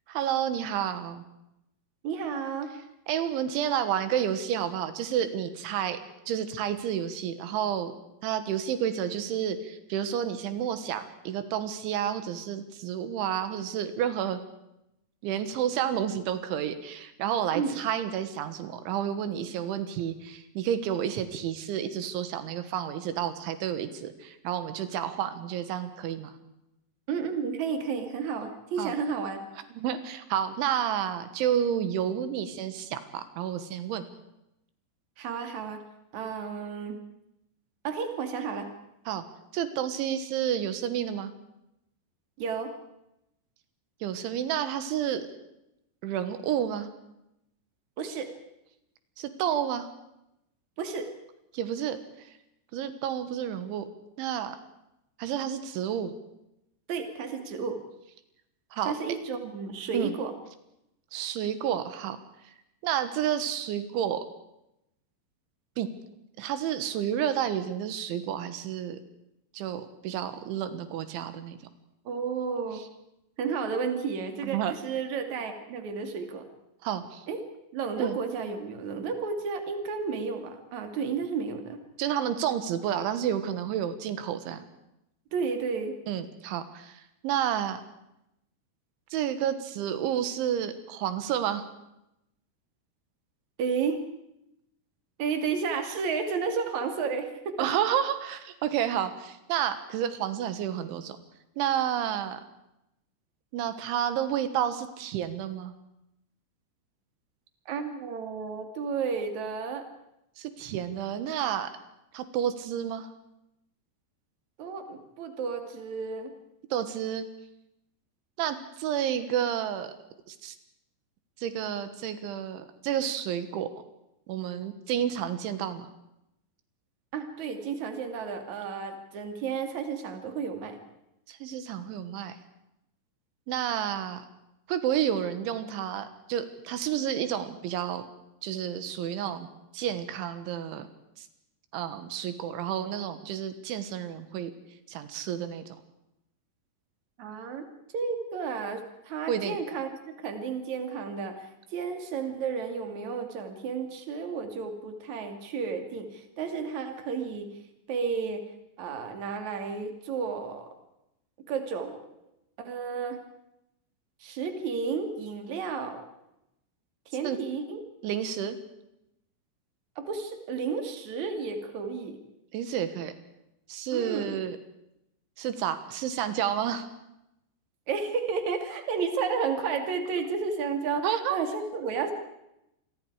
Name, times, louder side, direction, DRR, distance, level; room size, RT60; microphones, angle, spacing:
voice 1, 0.1-1.2 3.1-6.0 6.3-7.9 8.2-14.4 15.2-26.4 28.8-28.9 29.8-34.1 39.1-39.2 39.5-41.3 44.0-45.2 46.0-46.9 49.2-49.9 51.5-52.0 52.7-53.9 54.2-54.6 55.2-56.1 58.7-58.9 59.9-60.1 61.1-62.2 62.8-64.3 65.8-65.9 66.4-69.0 69.5-71.6 74.4-74.8 76.8-77.2 78.0-78.2 82.0-84.6 86.1-87.8 89.1-91.7 97.6-101.2 101.6-102.4 103.5-105.7 110.4-111.7 112.1-113.1 116.7-117.3 118.4-119.9 120.3-120.6 121.4-123.7 124.3-125.9 131.3-132.4 133.5-134.3 134.7-138.0 138.4-139.5 139.7-140.9 141.2-141.3 141.7-144.5 144.9-145.8 149.3-149.6 167.2-167.4 168.0-168.6 172.5-173.1 173.7-174.6 175.4-176.9 181.0-181.4, right 10 dB, 85° right, 10 dB, 3.9 m, -30 dB
voice 2, 2.0-2.7 17.5-17.8 27.1-29.4 35.2-35.8 36.1-37.0 37.8-38.7 42.4-42.7 48.0-48.3 50.8-51.1 56.9-57.8 58.8-60.3 72.0-72.8 73.4-76.5 77.3-77.4 77.7-81.8 85.3-86.0 93.6-94.0 95.2-97.7 107.7-109.9 114.6-116.3 127.1-130.8 147.2-147.6 147.9-157.6 157.9-158.5 158.8-160.7 161.5-162.0 162.6-163.2 164.2-166.0 167.1-167.8 170.0-172.2 173.9-174.4 177.9-182.1, right 5 dB, 45° right, 5 dB, 3.4 m, -32 dB
29.0 x 24.0 x 4.9 m, 0.85 s
omnidirectional pair, 5.3 m